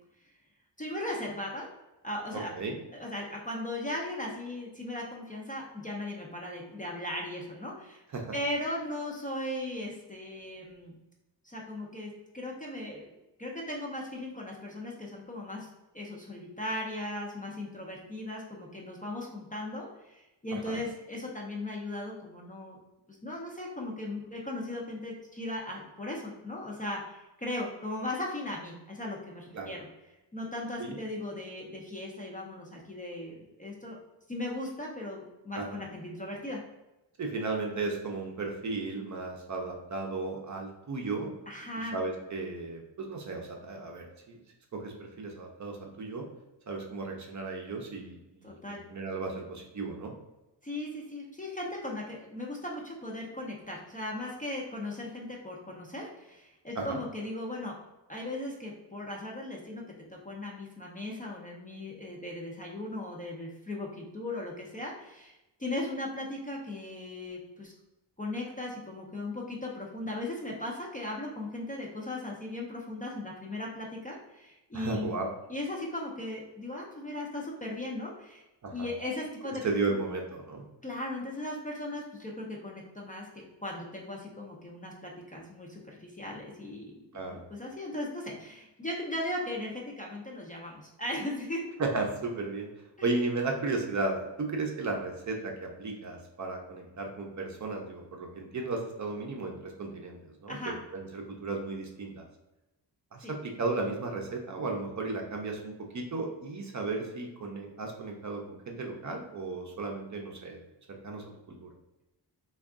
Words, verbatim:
Soy muy reservada, ah, o sea Okey. o sea, cuando ya alguien así sí me da confianza, ya nadie me para de de hablar y eso, ¿no? Pero no soy, este, mm, o sea, como que creo que me creo que tengo más feeling con las personas que son como más, eso, solitarias, más introvertidas, como que nos vamos juntando, y Ajá. entonces eso también me ha ayudado como no, pues no, no sé, como que he conocido gente chida, ah, por eso, ¿no? O sea, creo, como más afín a mí, es a lo que me refiero. Claro. No tanto así, te Sí. digo, de de fiesta y vámonos aquí de esto, sí me gusta, pero más con la Ajá. gente introvertida. Sí, finalmente es como un perfil más adaptado al tuyo, y Ajá. sabes que, pues, no sé, o sea, a a ver, si si escoges perfiles adaptados al tuyo, sabes cómo reaccionar a ellos y y en Total. general va a ser positivo, ¿no? Sí, sí, sí, sí, gente con la que me gusta mucho poder conectar, o sea, más que conocer gente por conocer, es como Ajá. que digo, bueno, hay veces que por azar del destino que te tocó en la misma mesa o en el mi eh, de desayuno o del free walking tour o lo que sea, tienes una plática que, pues, conectas y como que un poquito profunda. A veces me pasa que hablo con gente de cosas así bien profundas en la primera plática, y Guau. y es así como que digo: "Ah, pues mira, está superbién", ¿no? Y Ajá. ese tipo de Se dio el momento, ¿no? claro, entonces esas personas, pues yo creo que conecto más que cuando tengo así como que unas pláticas muy superficiales y y Claro. pues así, entonces, no sé, yo yo digo que energéticamente nos llamamos. Superbién. Oye, y me da curiosidad, ¿tú crees que la receta que aplicas para conectar con personas, digo, por lo que entiendo, has estado mínimo en tres continentes, ¿no? Que Ajá. pueden ser culturas muy distintas. ¿Has Sí. aplicado la misma receta o a lo mejor y la cambias un poquito y saber si cone has conectado con gente local o solamente, no sé, cercanos a tu cultura?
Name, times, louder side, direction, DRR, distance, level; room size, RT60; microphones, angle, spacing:
voice 1, 0.8-1.7 2.0-2.5 2.9-8.0 8.3-11.0 11.4-13.1 13.4-15.7 15.9-22.8 23.1-29.8 30.3-34.0 34.3-36.6 41.5-42.0 48.4-48.8 50.6-57.7 58.1-59.8 60.2-67.7 68.2-75.1 75.5-78.5 78.7-79.6 80.8-86.9 87.5-91.6 93.0-93.1 100.5-100.8 103.2-103.3, left 1 dB, 20° left, -2 dB, 0.4 m, -37 dB
voice 2, 2.3-2.8 8.1-8.3 20.5-20.8 29.5-29.7 30.8-31.0 35.6-35.7 37.2-41.3 41.9-44.4 44.7-46.2 46.7-50.1 56.8-57.0 74.7-75.3 78.6-78.9 79.6-80.6 87.1-87.4 91.8-92.7 93.0-100.6 100.9-102.2 103.1-110.6 110.9-111.7, right 3 dB, 40° right, 1 dB, 0.5 m, -35 dB
3.4 x 2.3 x 3.5 m, 0.98 s
wide cardioid pair, 145°, 44 cm